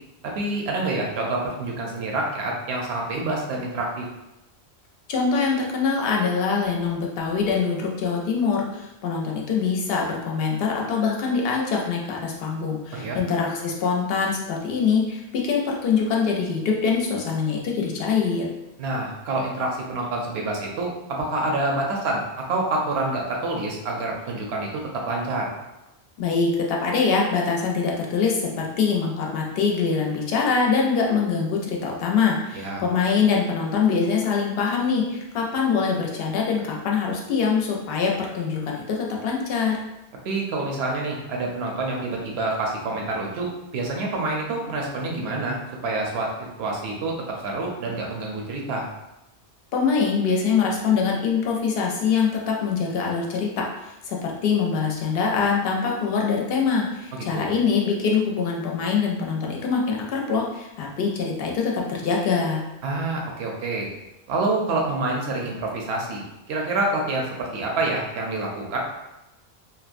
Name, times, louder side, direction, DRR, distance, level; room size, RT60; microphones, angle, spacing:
voice 1, 0.4-4.1 12.9-13.2 18.8-22.2 22.5-25.5 32.5-32.8 40.2-43.5 43.7-45.6 45.8-46.3 46.6-47.1 47.4-48.9 57.1-57.5 62.8-63.9 64.3-68.8, right 2 dB, 75° right, -1 dB, 0.8 m, -27 dB
voice 2, 5.1-18.5 26.2-39.8 49.7-53.5 54.1-62.6, left 5 dB, 70° left, -1 dB, 0.8 m, -24 dB
2.8 x 2.1 x 2.4 m, 0.94 s
omnidirectional pair, 1.1 m